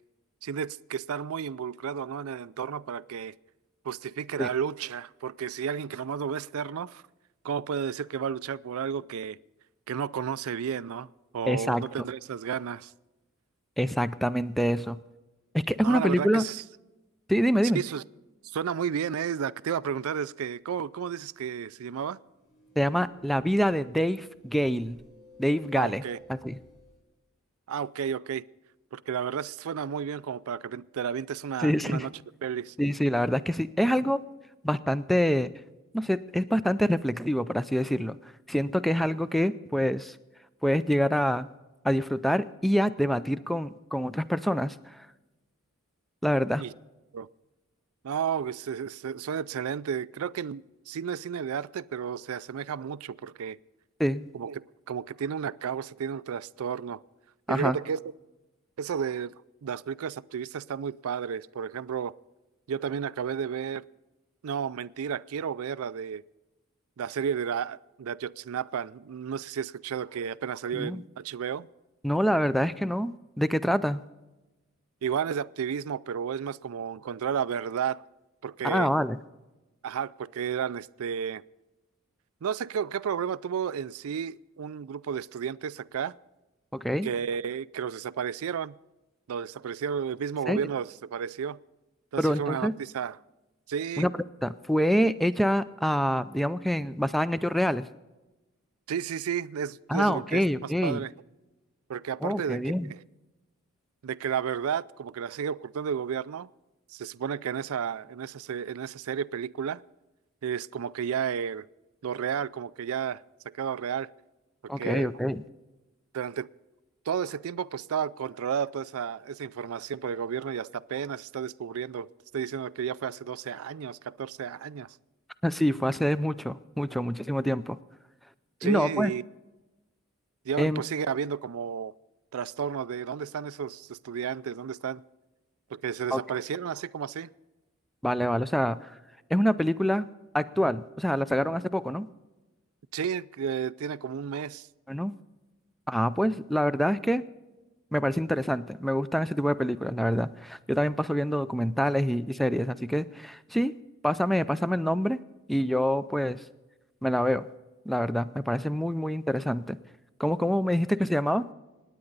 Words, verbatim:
Tienes que estar muy involucrado, ¿no? En el entorno para que justifique la Sí, lucha, porque si alguien que nomás lo ve externo, ¿cómo puede decir que va a luchar por algo que, que no conoce bien, ¿no? O no tendrá exacto, esas ganas. exactamente eso. Es que es No, una la verdad que película. es- Sí, dime, sí, dime. su- suena muy bien, ¿eh? La que te iba a preguntar es que, ¿cómo, cómo dices que se llamaba? Se llama La vida de Dave Gale. Dave Ok. Gale, así. Ah, ok, ok. Porque la verdad sí suena muy bien como para que te la avientes Sí, una, una sí. noche de pelis. Sí, sí, la verdad es que sí. Es algo bastante, no sé, es bastante reflexivo, por así decirlo. Siento que es algo que, pues, puedes llegar a, a disfrutar y a debatir con, con otras personas, la verdad. Y no, pues, se- se- suena excelente. Creo que sí no es cine de arte, pero se asemeja mucho porque Sí, como que, como que tiene una causa, tiene un trastorno. Y fíjate que ajá, eso, eso de las películas activistas está muy padres. Por ejemplo, yo también acabé de ver, no, mentira, quiero ver la de la serie de, la, de Ayotzinapa. No sé si has escuchado que apenas salió en no, H B O. no, la verdad es que no. ¿De qué trata? Igual es de activismo, pero es más como encontrar la verdad, Ah, porque, vale. ajá, porque eran este, no sé qué, qué problema tuvo en sí un grupo de estudiantes acá Ok. que, que los desaparecieron, los desaparecieron, el ¿En mismo gobierno serio? los desapareció. Entonces Pero sí fue una entonces, noticia, una sí, pregunta. ¿Fue hecha, a, digamos que en- basada en hechos reales? sí, sí, sí, es, es Ah, lo ok, que es ok. más padre, porque Oh, aparte qué de que, bien. de que la verdad como que la sigue ocultando el gobierno, se supone que en esa, en esa, se- en esa serie, película, es como que ya el- lo real, como que ya sacado real, Ok, porque ok. durante todo ese tiempo pues estaba controlada toda esa, esa información por el gobierno y hasta apenas se está descubriendo. Te estoy diciendo que ya fue hace doce años, catorce años. Sí, fue hace mucho, mucho, muchísimo tiempo. Y no, pues, Sí, y aún pues em, sigue habiendo como trastorno de dónde están esos estudiantes, dónde están, porque se ok. desaparecieron así como así. Vale, vale. O sea, es una película actual. O sea, la sacaron hace poco, ¿no? Sí, que tiene como un mes. Bueno. Ah, pues la verdad es que me parece interesante. Me gustan ese tipo de películas, la verdad. Yo también paso viendo documentales y, y series, así que sí, pásame, pásame el nombre y yo pues me la veo, la verdad. Me parece muy, muy interesante. ¿Cómo, cómo me dijiste que se llamaba?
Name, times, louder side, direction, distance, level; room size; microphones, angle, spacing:
voice 1, 0.4-3.3 3.8-7.0 7.4-9.4 9.9-11.1 11.3-12.9 15.8-16.6 17.7-18.0 18.5-22.2 25.8-26.2 27.7-28.4 28.9-32.1 32.4-32.8 46.6-46.7 47.1-47.3 48.0-53.6 54.3-57.0 57.5-58.0 58.8-59.3 59.6-62.1 62.7-63.8 64.4-66.2 67.0-71.7 75.0-78.0 78.4-78.9 79.8-81.4 82.4-86.2 87.0-88.8 89.3-91.6 92.1-93.2 93.7-94.1 98.9-101.1 101.9-103.0 104.0-106.5 106.9-109.8 110.4-111.7 112.0-113.2 113.5-114.1 114.8-115.1 116.1-116.5 117.1-122.1 122.3-125.0 128.6-129.2 130.5-131.9 132.3-135.0 135.7-137.3 142.9-144.7, right 7 dB, 75° right, 0.4 m, -32 dB
voice 2, 11.5-11.8 13.8-15.0 15.5-16.4 17.3-17.8 22.8-25.0 25.4-26.0 26.4-26.6 31.6-32.1 32.8-34.2 34.6-35.5 35.9-38.2 38.5-40.1 40.6-41.5 41.8-45.1 46.2-46.6 54.0-54.3 57.5-57.8 70.8-71.0 72.0-74.0 78.6-79.2 86.7-87.1 90.5-90.6 92.2-92.7 94.0-94.1 94.4-97.9 99.9-101.0 102.2-102.9 114.7-115.4 125.4-127.8 128.6-129.1 130.6-130.8 136.1-136.2 138.0-138.8 139.3-140.1 140.3-142.1 144.9-145.1 145.9-147.2 147.9-153.7 154.0-155.2 155.5-156.4 157.0-157.5 157.9-159.8 160.2-161.5, equal, ahead, 0.4 m, -26 dB
sound 1, 22.3-27.0, equal, 65° left, 4.7 m, -54 dB
26.0 x 9.9 x 4.0 m
head